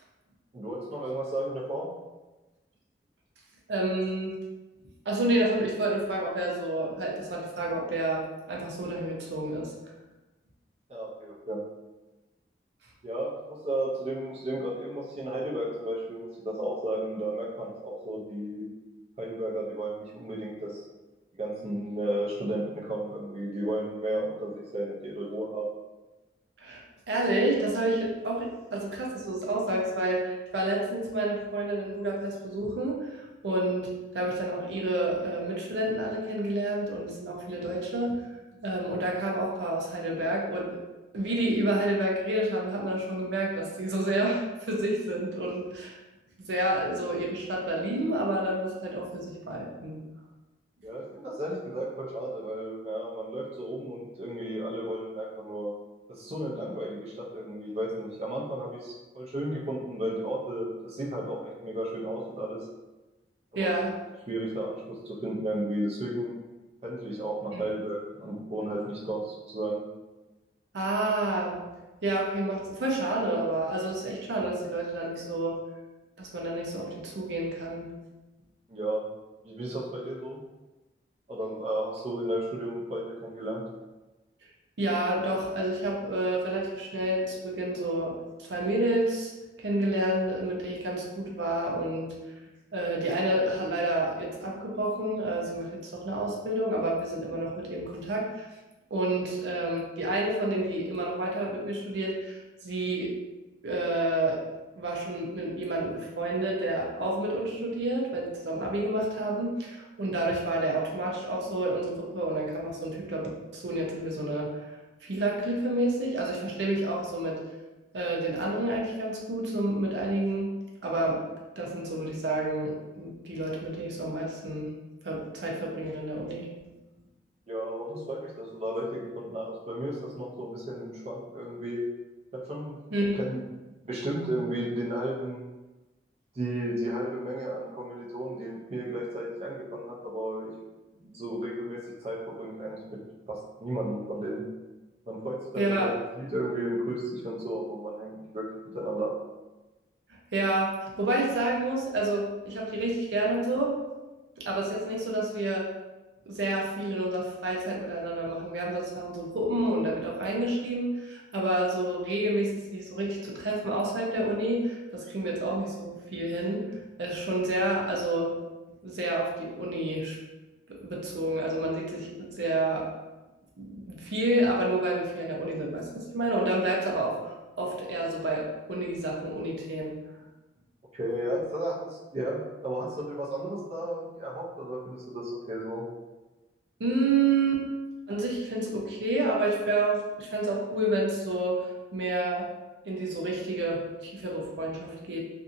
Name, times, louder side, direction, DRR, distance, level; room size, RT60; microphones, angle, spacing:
voice 1, 0.5-1.9 10.9-11.6 13.0-18.6 19.2-20.8 21.4-25.7 50.8-55.7 56.1-62.7 63.5-63.7 64.3-66.4 66.8-69.9 78.7-79.1 79.4-80.4 81.3-83.6 127.5-131.8 132.3-132.8 133.1-133.4 133.8-135.5 136.3-140.5 141.1-143.0 143.3-144.4 145.1-148.5 148.7-149.2 180.9-185.8, right 1 dB, 35° right, -4 dB, 0.5 m, -33 dB
voice 2, 3.7-4.3 5.1-9.7 26.6-26.8 27.1-38.2 38.6-40.8 41.1-46.0 46.4-50.0 63.6-63.9 67.5-67.7 70.7-71.6 72.0-75.6 76.2-77.9 84.8-89.3 89.6-92.1 92.7-98.5 98.9-103.1 103.6-104.4 104.8-114.5 115.0-117.4 117.9-120.5 120.8-121.2 121.6-124.7 125.0-126.5 132.9-133.2 145.6-145.9 150.3-153.7 154.4-155.7 156.3-166.7 167.0-168.4 168.8-170.1 170.8-172.9 173.6-179.9 186.8-187.6 188.1-192.5 192.9-195.2, right 1 dB, 80° right, -2 dB, 0.6 m, -29 dB
2.6 x 2.6 x 2.5 m, 1.1 s
head